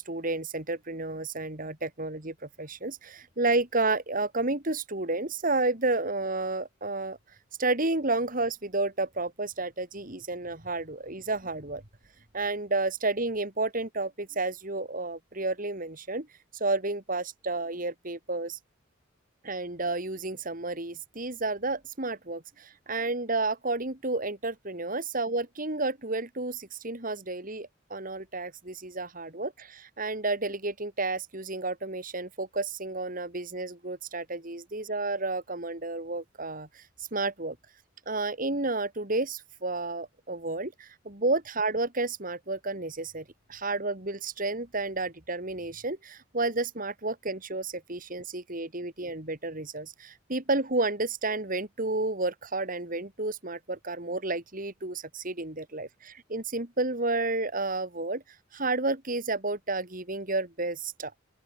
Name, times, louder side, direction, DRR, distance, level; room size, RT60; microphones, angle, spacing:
voice 1, 0.0-7.2 7.6-11.8 12.3-18.6 19.4-37.6 38.1-43.2 43.5-61.2, right 2 dB, 45° right, 3.6 m, -31 dB
open air
head